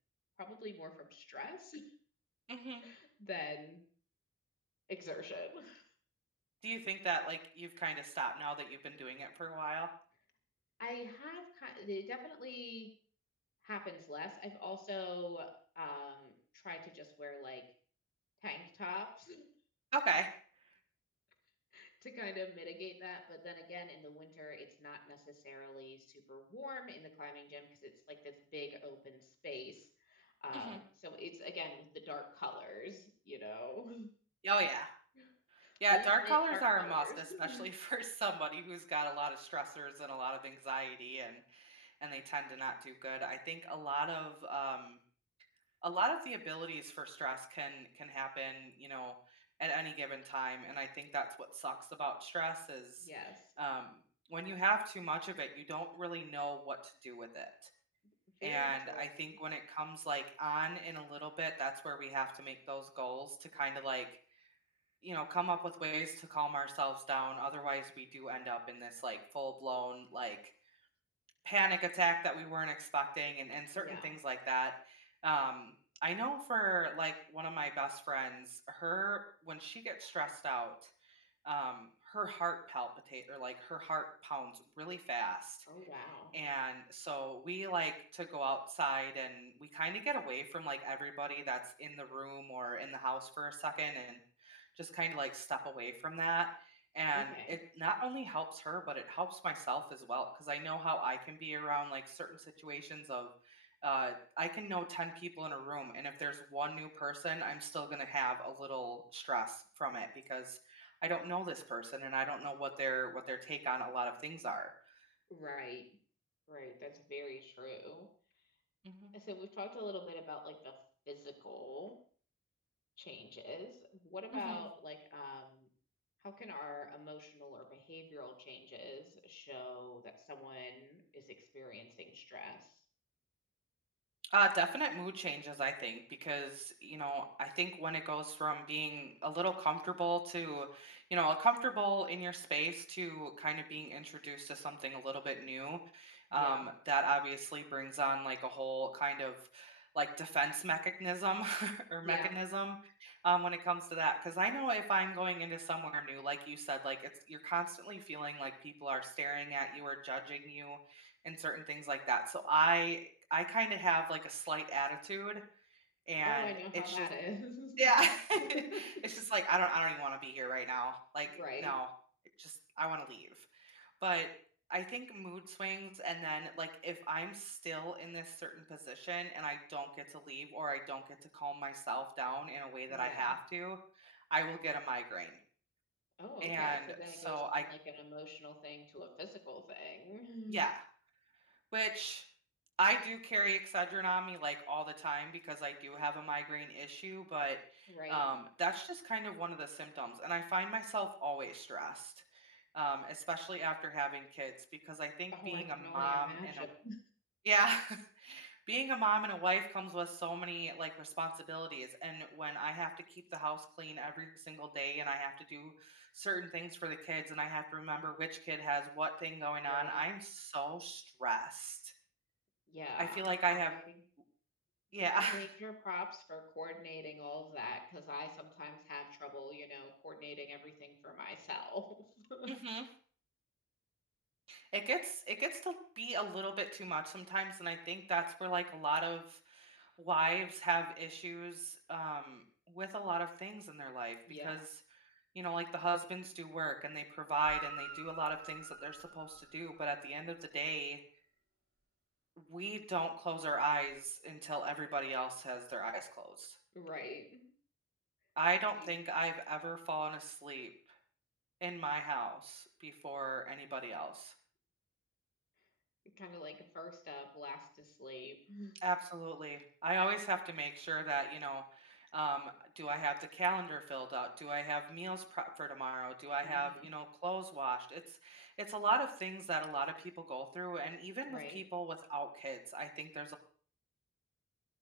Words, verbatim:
probably more from stress Mhm. than exertion. Do you think that, like, you've kinda stopped now that you've been doing it for a while? I have ki it definitely happens less. I've also, um, tried to just wear, like, tank tops Okay. to kind of mitigate that, but then again, in the winter, it's not necessarily super warm in the climbing gym because it's, like, this big open space. Mhm. Um, so it's, again, with the dark colors, you know? Oh, yeah. Yeah, Lead dark lit colors dark are a must, colors. especially for somebody who's got a lot of stressors and a lot of anxiety, and and they tend to not do good. I think a lot of, um a lot of the abilities for stress can can happen, you know, at any given time, and I think that's what sucks about stress is, Yes. um, when you have too much of it, you don't really know what to do with it. Very And I true. think when it comes, like, on in a little bit, that's where we have to make those goals to kinda, like, you know, come up with ways to calm ourselves down, otherwise we do end up in this, like, full-blown, like, panic attack that we weren't expecting and and certain Yeah. things like that. Um, I know for, like, one of my best friends, her when she gets stressed out, um, her heart palpitate or, like, her heart pounds really fast. Oh, wow. And so we like to go outside and we kind of get away from like everybody that's in the room or in the house for a second and just kind of like step away from that. And Okay. it not only helps her, but it helps myself as well. Cause I know how I can be around like certain situations of, uh, I can know ten people in a room. And if there's one new person, I'm still going to have a little stress from it because I don't know this person and I don't know what their, what their take on a lot of things are. Right. Right, that's very true. Mhm. And so we've talked a little bit about, like, the physical changes. What Mhm. about, like, um, how can our emotional or behavioral changes show that someone is experiencing stress? Uh, definite mood changes, I think, because, you know, I think when it goes from being a little comfortable to, you know, comfortable in your space to kind of being introduced to something a little bit new, Yeah. um, that obviously brings on like a whole kind of like defense mechanism or Yeah. mechanism um, when it comes to that. Because I know if I'm going into somewhere new, like you said, like it's you're constantly feeling like people are staring at you or judging you and certain things like that. So I I kind of have like a slight attitude Oh, I and know how it's that just is. yeah. It's just like I don't I don't even want to be here right now. Like Right. no, it just I want to leave. But I think mood swings and then like if I'm still in this certain position and I don't get to leave or I don't get to calm myself down in a way that I Yeah. have to, I will get a migraine. Oh, okay. So And then it goes so from, I like, an emotional thing to a physical thing. yeah, which I do carry Excedrin on me, like, all the time because I do have a migraine issue, but, Right. um, that's just kind of one of the symptoms, and I find myself always stressed, um, especially after having kids because I think Oh, I being a can only mom and imagine. a yeah. Being a mom and a wife comes with so many, like, responsibilities, and when I have to keep the house clean every single day and I have to do certain things for the kids and I have to remember which kid has what thing going on, Right. I'm so stressed. I Yeah. feel like I have I yeah. Major props for coordinating all of that because I sometimes have trouble, you know, coordinating everything for myself. Mhm. It gets it gets to be a little bit too much sometimes, and I think that's where, like, a lot of wives have issues, um, with a lot of things in their life Yeah. because, you know, like, the husbands do work and they provide and they do a lot of things that they're supposed to do, but at the end of the day, we don't close our eyes until everybody else has their eyes closed. Right. I don't Y think I've ever fallen asleep in my house before anybody else. Kinda like first up, last to sleep. Absolutely. I always have to make sure that, you know, um, do I have the calendar filled out? Do I have meals prepped for tomorrow? Do I have, you Mhm. know, clothes washed? It's it's a lot of things that a lot of people go through, and even with Right. people without kids, I think there's a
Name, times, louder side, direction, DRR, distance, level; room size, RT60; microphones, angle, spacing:
voice 1, 0.4-1.8 2.8-3.8 4.9-5.8 10.8-12.9 13.6-15.5 15.8-17.6 18.4-19.5 21.7-34.1 35.1-35.3 35.6-37.6 53.0-53.4 58.4-59.0 73.7-74.1 85.7-86.3 97.1-97.6 115.3-115.8 116.5-118.1 119.1-120.7 121.1-122.0 123.0-125.7 126.2-132.7 146.3-146.7 152.0-152.3 166.2-167.9 168.4-168.8 171.3-171.7 182.9-183.3 186.2-190.6 197.9-198.4 205.3-207.0 219.7-220.0 222.7-223.8 225.0-231.9 232.3-232.5 244.3-244.5 256.7-257.5 258.7-258.9 266.2-268.8 270.0-270.2 276.4-276.9 281.3-281.6, left 2 dB, 50° left, 5 dB, 2.0 m, -46 dB
voice 2, 2.5-2.9 6.6-9.9 19.9-20.3 30.5-30.8 34.4-34.9 35.8-45.0 45.8-49.1 49.6-51.3 51.5-52.9 53.6-53.9 54.3-57.5 58.4-64.1 65.0-70.4 71.4-75.7 76.0-79.2 79.4-80.7 81.4-85.6 86.3-94.2 94.4-96.5 96.9-102.4 102.6-114.7 118.8-119.1 124.3-124.6 134.3-157.0 157.3-163.0 163.3-165.4 166.1-166.5 166.9-167.1 167.8-168.6 169.0-171.3 171.6-171.9 172.4-173.3 173.6-174.3 174.7-181.0 181.3-185.4 186.4-186.9 187.2-187.6 190.5-190.8 191.7-192.2 192.8-204.5 204.8-206.7 207.4-212.9 213.3-221.9 223.0-223.7 224.9-225.5 232.5-232.8 234.5-244.2 244.4-244.6 245.3-251.0 252.5-256.5 258.4-260.7 261.6-264.3 268.8-283.4, right 3 dB, 30° right, 6 dB, 1.4 m, -37 dB
Guitar, 247.5-250.0 253.8-253.9, right 5 dB, 60° right, 4.5 m, -47 dB
23.5 x 12.5 x 2.5 m, 0.43 s
head